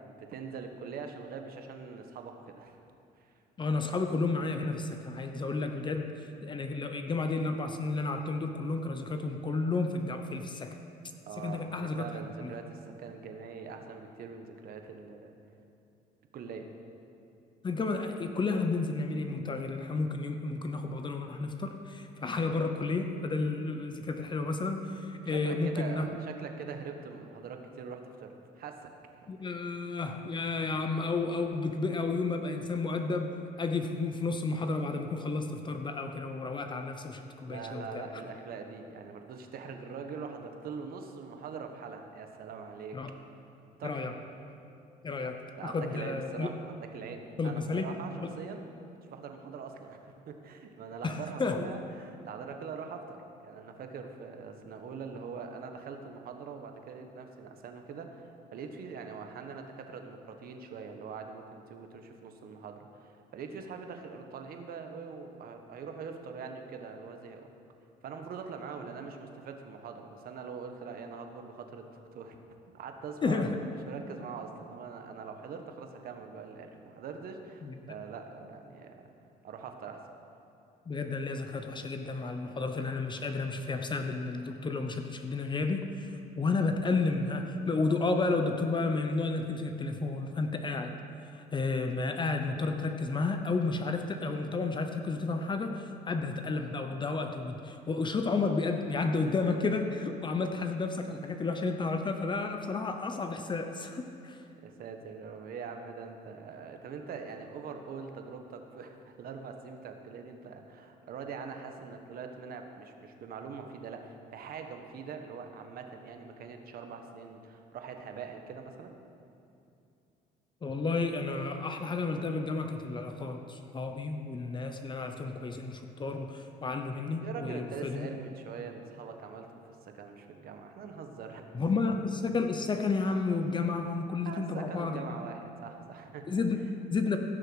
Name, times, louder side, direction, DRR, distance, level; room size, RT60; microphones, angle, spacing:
voice 1, 0.0-2.8 3.2-3.3 11.2-15.3 16.3-16.7 25.3-29.6 37.4-43.0 43.8-44.1 45.6-48.6 49.1-67.5 68.0-72.4 72.7-73.5 73.9-79.1 79.4-80.1 104.6-118.9 127.2-131.5 134.2-136.7, right 5 dB, 60° right, 5 dB, 1.3 m, -43 dB
voice 2, 3.6-6.1 6.4-10.8 11.4-12.1 12.4-12.5 17.6-26.0 29.3-38.0 42.9-43.1 43.8-44.1 45.0-46.5 47.4-47.9 48.2-48.3 51.0-51.7 73.2-73.6 77.6-77.9 80.9-90.9 91.3-104.4 120.6-128.1 131.5-135.2 136.3-136.6 136.9-137.2, left 3 dB, 25° left, 6 dB, 0.8 m, -32 dB
16.0 x 6.5 x 6.4 m, 2.6 s
cardioid pair, 110°, 17 cm